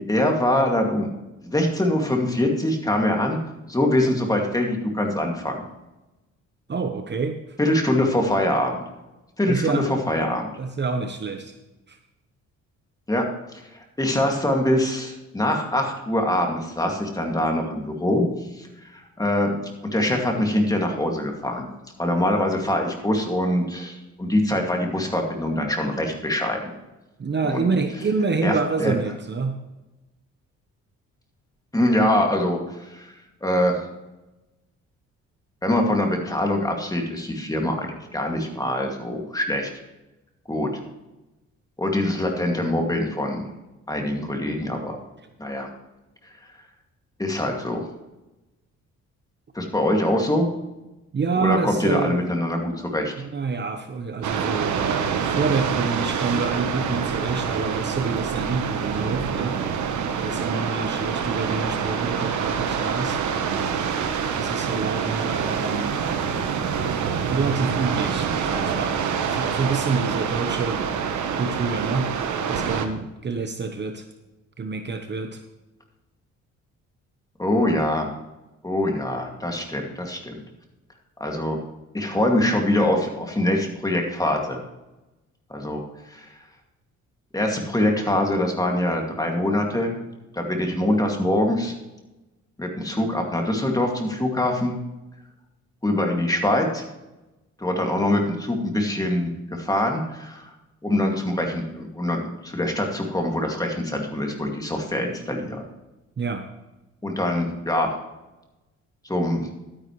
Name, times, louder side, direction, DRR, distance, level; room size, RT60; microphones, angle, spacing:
voice 1, 0.1-1.1 1.4-3.4 3.7-5.6 7.6-8.8 9.4-10.5 13.1-13.3 14.0-18.3 18.6-19.6 19.9-21.7 22.0-26.6 27.5-27.7 28.4-28.5 28.8-28.9 31.7-33.1 33.4-33.8 35.6-39.7 40.5-40.7 41.8-43.4 43.9-45.0 45.4-45.7 47.2-47.8 49.5-50.5 51.3-53.3 77.4-78.1 78.6-80.3 81.2-81.6 81.9-84.6 85.5-85.8 86.1-86.3 87.3-89.9 90.3-91.7 92.6-94.7 95.8-96.8 97.6-100.5 100.8-105.7 107.0-107.9 109.0-109.5, left 1 dB, 10° left, 2 dB, 2.4 m, -23 dB
voice 2, 6.7-7.6 9.5-9.9 10.6-11.5 11.9-12.0 27.2-29.6 51.1-52.2 53.2-59.6 60.2-63.2 64.3-66.0 67.1-70.8 71.3-72.1 72.5-74.0 74.6-75.4 106.2-106.4, right 4 dB, 35° right, 6 dB, 1.1 m, -27 dB
sound 1, 54.2-72.9, right 7 dB, 70° right, 1.2 m, -26 dB
12.0 x 9.9 x 3.2 m, 1.0 s
cardioid pair, 90°, 30 cm